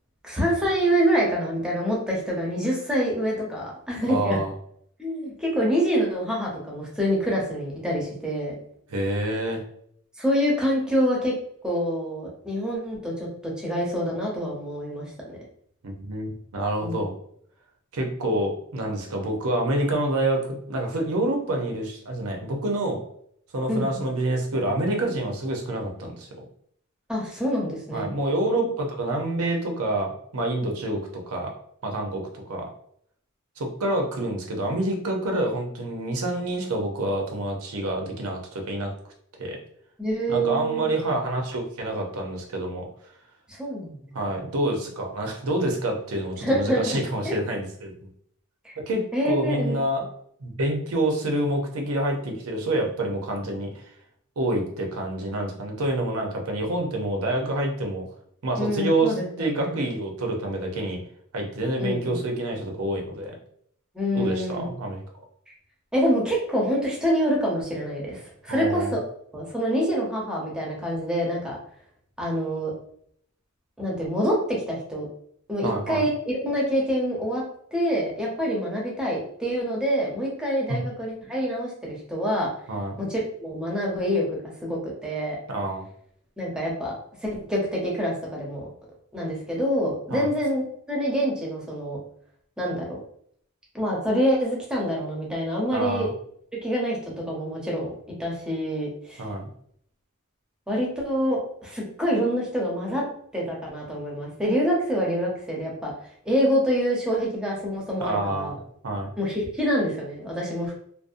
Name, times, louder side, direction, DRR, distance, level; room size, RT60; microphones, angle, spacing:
voice 1, 0.2-4.4 5.0-8.5 10.2-11.3 11.6-15.4 16.8-17.0 23.7-23.9 27.1-28.1 40.0-40.8 43.5-44.1 44.4-44.5 46.4-47.4 48.6-48.8 49.1-49.8 58.6-59.8 61.8-62.2 63.9-64.6 65.9-69.0 69.3-71.6 72.2-72.7 73.8-74.4 74.7-75.1 75.5-77.4 77.7-82.5 83.0-85.4 86.4-86.9 87.2-88.7 89.1-92.0 92.6-93.0 93.7-96.1 96.5-97.9 98.2-99.2 100.7-103.0 103.3-105.9 106.2-108.5 109.2-110.8, equal, 5° right, -4 dB, 0.7 m, -26 dB
voice 2, 4.1-4.5 8.9-9.6 15.8-17.1 17.9-23.0 23.5-26.3 27.9-31.0 31.3-31.5 31.8-32.2 32.5-32.7 33.6-38.9 39.4-39.6 40.3-42.9 44.1-48.1 48.8-50.1 50.4-53.8 54.4-58.1 58.4-61.0 61.3-63.4 64.1-65.0 68.5-69.0 75.6-76.1 80.7-80.8 82.7-83.0 85.5-85.9 90.1-90.3 95.7-96.1 99.2-99.5 108.0-108.6 108.8-109.1, right 1 dB, 70° right, 2 dB, 0.6 m, -27 dB
2.6 x 2.0 x 2.5 m, 0.66 s
head